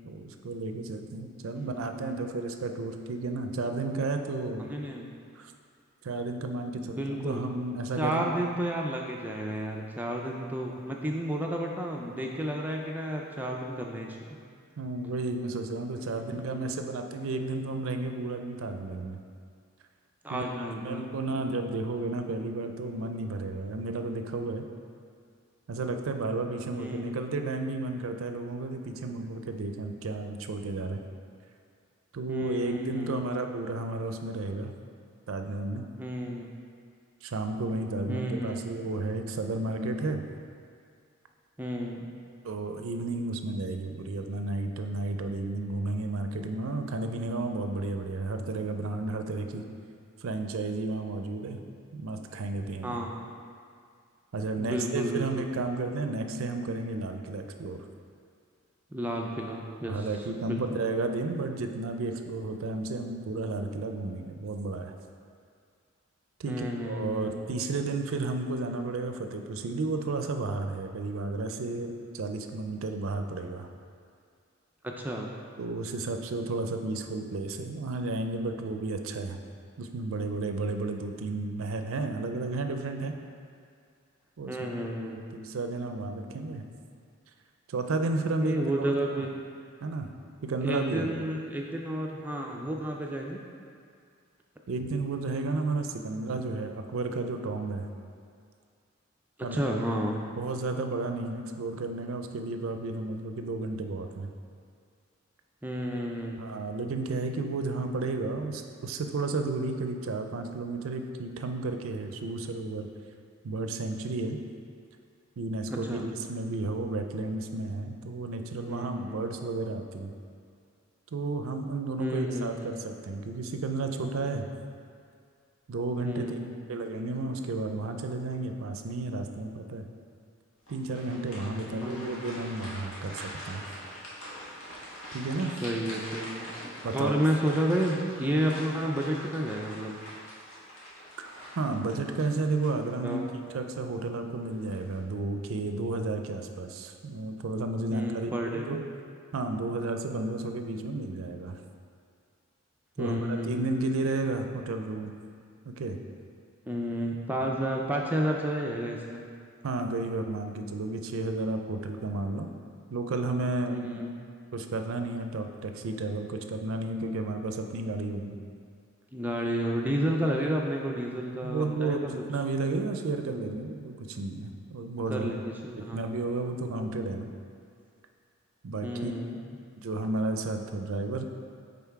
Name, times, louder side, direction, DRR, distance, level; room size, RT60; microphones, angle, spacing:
voice 1, 0.0-4.7 5.4-5.5 6.0-8.3 14.8-19.2 20.3-24.6 25.7-31.0 32.1-34.7 35.3-35.9 37.2-40.2 42.4-49.7 50.2-51.6 51.9-53.0 54.3-57.9 59.9-64.9 66.4-66.6 66.9-73.7 75.6-79.4 79.8-83.2 84.4-84.6 85.3-86.7 87.7-89.2 89.8-90.1 90.4-91.1 94.7-97.9 99.4-99.6 100.4-104.3 106.4-112.9 113.4-114.4 115.4-120.1 121.1-124.5 125.7-129.9 130.7-133.6 135.1-135.5 136.8-137.2 141.2-141.3 141.6-148.8 149.3-151.6 153.0-155.1 155.7-156.0 159.6-162.5 162.9-164.0 164.5-168.4 171.4-175.3 175.9-177.3 178.6-179.1 179.7-181.2, right 3 dB, 70° right, 6 dB, 0.4 m, -32 dB
voice 2, 1.5-2.2 4.6-5.1 6.8-7.4 8.0-14.4 16.5-16.8 20.2-21.1 26.8-27.1 32.3-33.4 36.0-36.5 38.1-38.6 41.6-42.1 52.8-53.3 54.6-55.5 58.9-60.6 66.5-67.4 74.8-75.3 84.5-85.3 88.4-89.4 90.6-93.4 99.4-100.3 105.6-106.6 115.7-116.0 118.7-119.2 122.0-122.8 126.0-126.5 131.7-132.1 135.6-139.9 143.0-143.4 147.9-148.8 153.0-153.7 156.7-159.3 163.7-164.1 169.1-172.1 175.1-176.0 178.8-179.6, equal, 10° right, 0 dB, 0.3 m, -32 dB
sound 1, 130.6-143.3 143.7-143.9 144.5-145.0, equal, 85° left, 1.4 m, -43 dB
5.7 x 3.7 x 4.6 m, 2.2 s
head